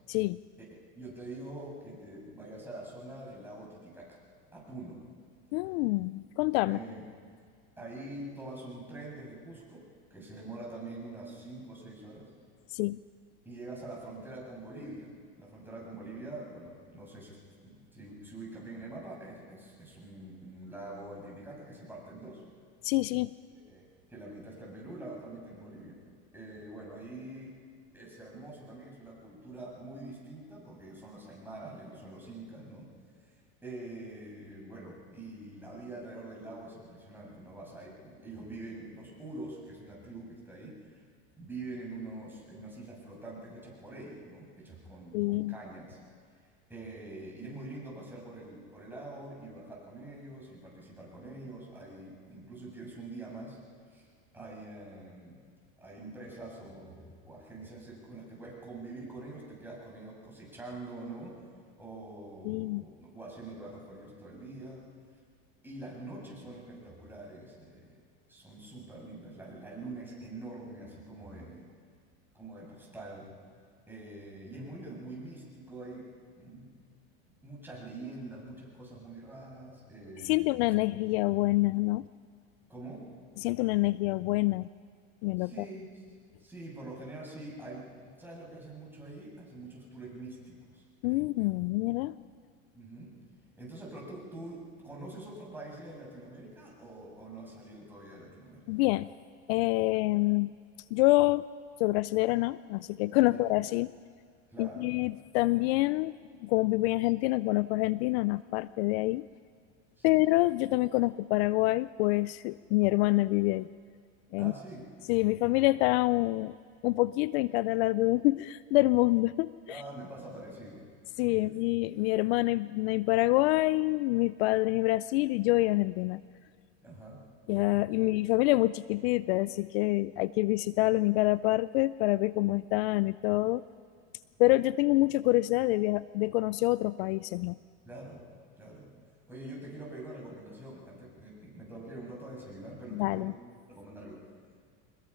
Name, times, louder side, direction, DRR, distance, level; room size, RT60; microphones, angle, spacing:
voice 1, 0.1-0.4 5.5-6.8 12.7-13.0 22.8-23.3 45.1-45.6 62.4-62.8 80.2-82.1 83.4-84.7 85.2-85.5 91.0-92.1 98.7-99.1 99.5-100.5 100.9-101.5 101.8-103.9 104.6-106.1 106.4-109.3 110.0-113.7 114.3-114.5 115.1-116.5 116.8-119.8 121.2-126.2 127.5-133.6 134.4-137.5 142.9-143.3, left 20 dB, 65° left, 18 dB, 0.5 m, -26 dB
voice 2, 0.9-4.2 4.5-5.0 6.6-7.0 7.8-12.3 13.4-22.4 23.5-26.0 26.3-27.6 27.9-32.9 33.6-41.0 41.4-46.0 46.7-53.6 53.9-54.1 54.3-55.4 55.8-61.4 61.8-64.8 65.6-67.9 68.3-71.7 72.3-73.3 73.9-76.1 76.4-76.8 77.4-80.5 82.7-83.1 85.4-86.0 86.4-91.3 92.7-93.1 93.5-98.7 103.3-103.4 104.5-104.9 110.0-110.2 114.4-114.9 119.7-120.8 121.3-121.6 126.8-127.2 137.8-138.3 138.6-138.9 139.3-143.3 143.7-144.2, right 2 dB, 5° right, -4 dB, 7.5 m, -45 dB
24.5 x 21.0 x 5.7 m, 2.1 s
supercardioid pair, 120°, 34 cm